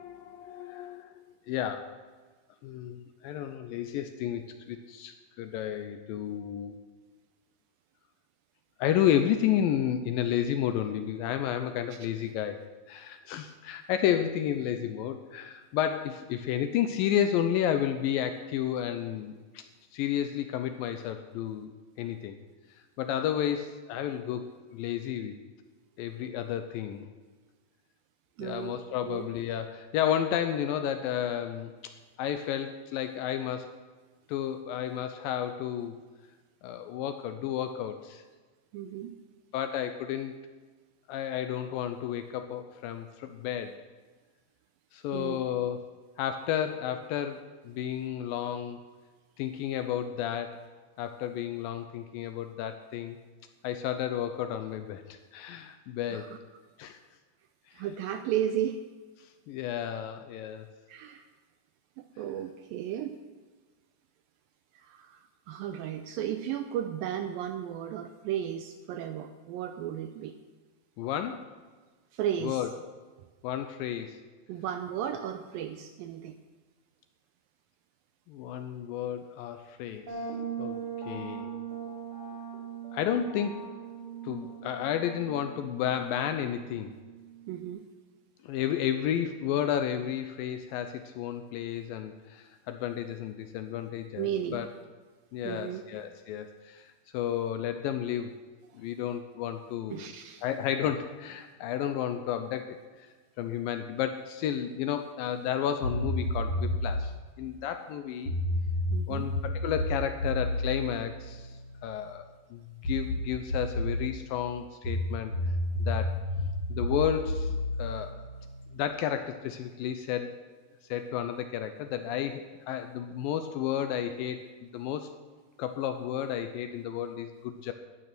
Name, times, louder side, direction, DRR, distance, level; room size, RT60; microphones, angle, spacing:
voice 1, 0.0-1.9 2.6-6.8 8.8-19.6 19.9-21.7 22.0-22.4 23.0-25.3 26.0-27.1 28.4-31.9 32.2-33.7 34.3-36.0 36.6-38.2 39.5-40.3 41.1-43.7 44.9-45.9 46.2-48.8 49.4-50.6 51.0-53.2 53.6-56.3 56.8-57.0 57.7-57.8 59.2-60.7 71.0-71.5 72.4-72.7 73.4-74.2 78.3-80.2 80.6-80.8 81.1-81.5 82.9-83.6 84.2-87.0 88.4-94.7 95.3-98.3 98.7-100.1 100.4-103.1 103.4-107.1 107.4-108.4 109.1-111.6 111.8-112.2 112.5-115.3 115.8-116.2 116.7-117.5 117.8-118.2 118.7-120.3 120.9-125.1 125.6-127.7, left 10 dB, 80° left, 8 dB, 2.1 m, -32 dB
voice 2, 28.4-29.3 38.7-39.2 45.1-45.4 56.1-56.4 57.7-58.8 60.9-61.3 62.0-63.2 64.7-70.4 72.1-72.6 74.5-76.4 87.5-87.9 94.2-94.7 95.4-95.8 99.9-100.5 108.9-109.3, right 10 dB, 80° right, 8 dB, 2.1 m, -34 dB
sound 1, 80.1-87.7, right 6 dB, 45° right, 3.1 m, -40 dB
Fried Dubplin (Bass), 105.8-107.1 108.3-112.0 112.8-114.1 114.8-118.8, left 1 dB, 45° left, 2.7 m, -31 dB
12.5 x 9.4 x 5.9 m, 1.4 s
omnidirectional pair, 4.5 m